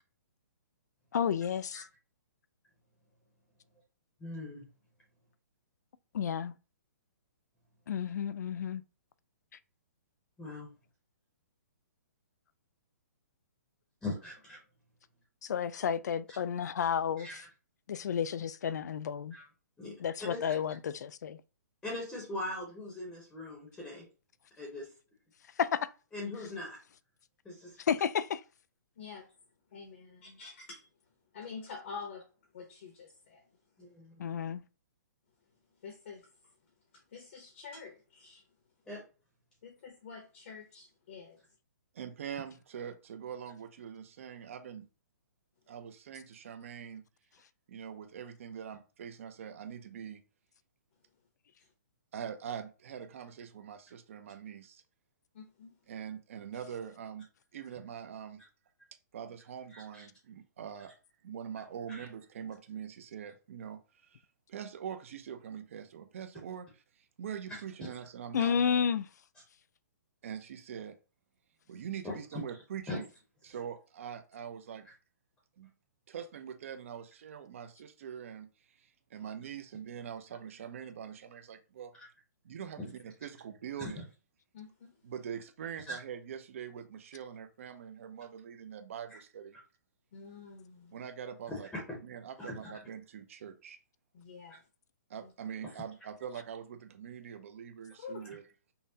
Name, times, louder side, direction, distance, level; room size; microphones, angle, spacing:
voice 1, 1.1-1.8 6.1-6.5 7.9-8.8 15.4-17.4 17.9-19.4 20.0-21.4 25.6-25.9 27.9-28.4 34.2-34.6 68.3-69.1, left 7 dB, 65° left, 0.3 m, -31 dB
voice 2, 4.2-4.7 10.4-10.7 14.0-14.6 17.2-17.5 19.3-19.4 19.8-20.0 20.3-20.6 21.8-24.1 24.6-24.9 26.1-26.8 27.4-27.8 33.8-34.2 38.9-39.0 59.7-60.1 61.9-62.1 67.5-67.6 72.0-72.4 72.9-73.0 74.8-74.9 85.9-86.0 91.5-92.0 92.4-92.8 95.6-95.8, left 2 dB, 5° left, 0.8 m, -40 dB
voice 3, 29.0-29.3 29.7-30.9 31.3-32.3 32.5-33.4 35.8-36.3 37.1-38.4 39.6-41.4 51.6-51.7 55.3-55.7 84.5-84.9 90.1-91.0 94.1-94.6 95.2-95.3 98.0-98.3, left 5 dB, 45° left, 0.8 m, -47 dB
voice 4, 41.9-44.9 45.7-47.0 47.7-50.2 52.1-54.8 55.9-57.3 57.5-58.4 59.1-60.9 61.2-64.2 64.5-66.7 66.9-68.6 70.2-71.0 71.7-73.1 73.4-74.9 75.6-75.7 76.1-81.9 82.4-84.0 85.0-89.6 90.9-91.7 92.0-93.8 95.1-98.4, right 8 dB, 45° right, 0.6 m, -43 dB
5.5 x 2.2 x 2.7 m
hypercardioid pair, 170°, 10 cm